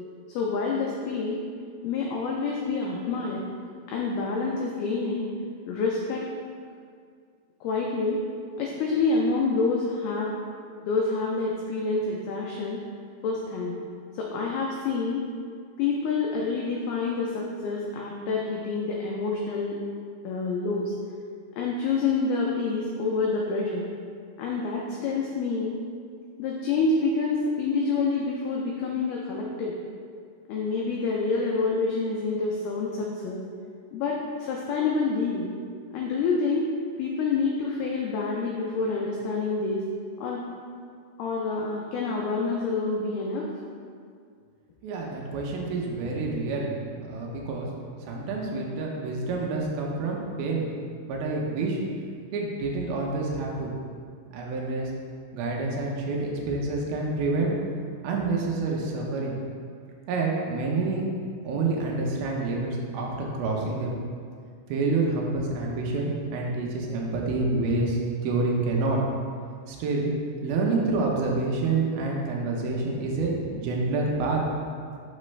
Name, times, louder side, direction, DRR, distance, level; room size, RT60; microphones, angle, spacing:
voice 1, 0.3-1.4 1.8-3.4 3.9-5.3 5.7-6.3 7.6-8.2 8.6-10.4 10.8-12.8 13.2-13.8 14.1-15.2 15.8-19.8 20.2-20.9 21.6-23.9 24.4-25.8 26.4-29.7 30.5-33.4 33.9-35.5 35.9-36.7 37.0-39.8 40.2-40.5 41.2-43.5, left 4 dB, 85° left, -2 dB, 2.2 m, -27 dB
voice 2, 44.8-46.7 47.0-47.7 48.1-50.7 51.1-51.8 52.3-53.7 54.3-54.9 55.3-57.5 58.0-59.4 60.1-61.1 61.4-64.0 64.7-68.0 68.2-69.0 69.7-70.1 70.4-74.4, right 3 dB, 80° right, -1 dB, 2.2 m, -28 dB
6.4 x 6.3 x 3.2 m, 2.1 s
omnidirectional pair, 5.2 m